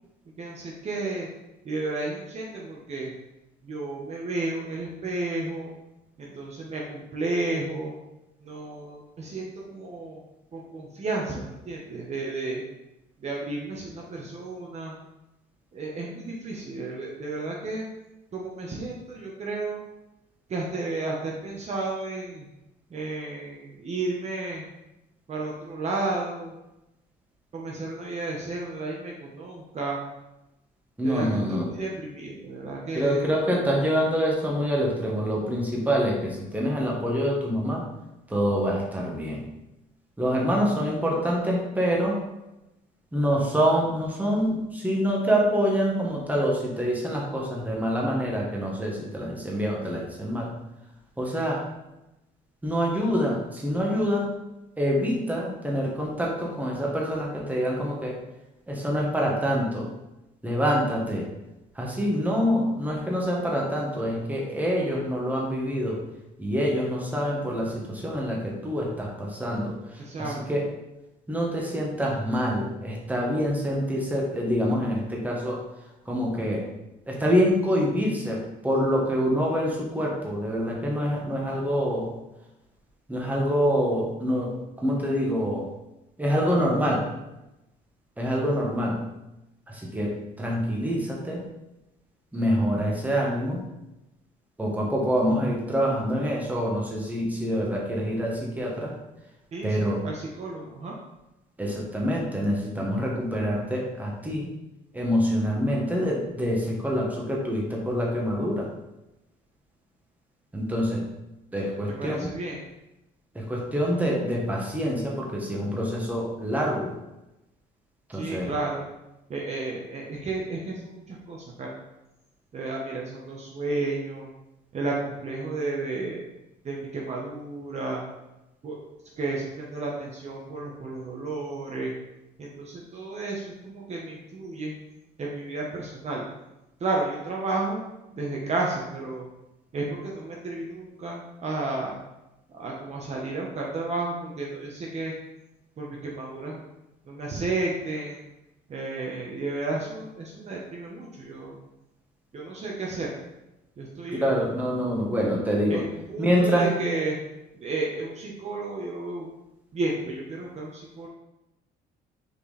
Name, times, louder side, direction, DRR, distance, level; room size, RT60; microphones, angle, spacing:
voice 1, 0.2-1.3 1.6-3.1 3.6-5.7 6.2-7.9 8.4-10.2 10.5-12.6 13.2-14.9 15.7-17.8 18.3-19.8 20.5-22.5 22.9-24.7 25.3-26.6 27.5-30.0 31.0-33.3 70.0-70.4 99.5-100.9 112.0-112.6 118.1-118.9 119.3-121.7 122.5-124.3 124.7-126.2 126.6-128.0 128.6-128.9 129.2-131.9 132.4-134.7 135.2-136.2 136.8-139.3 139.7-142.0 142.5-145.1 145.8-146.6 147.0-148.2 148.7-151.6 152.3-153.1 153.8-154.2 155.7-157.2 157.5-159.3 159.7-161.1, right 2 dB, 40° right, -2 dB, 1.3 m, -32 dB
voice 2, 31.0-31.6 32.9-37.8 38.3-39.4 40.2-42.1 43.1-50.6 51.2-51.6 52.6-54.3 54.8-58.2 58.7-59.9 60.4-61.3 61.7-66.0 66.4-70.6 71.3-75.6 76.0-76.6 77.1-82.1 83.1-85.7 86.2-87.0 88.2-89.0 89.7-91.4 92.3-93.6 94.6-98.9 99.6-100.0 101.6-104.5 104.9-108.7 110.5-111.0 111.5-112.3 113.3-116.9 118.1-118.5 154.2-155.8 156.2-156.7, equal, 10° right, -3 dB, 1.8 m, -26 dB
6.8 x 4.6 x 4.3 m, 0.93 s
cardioid pair, 110°, 17 cm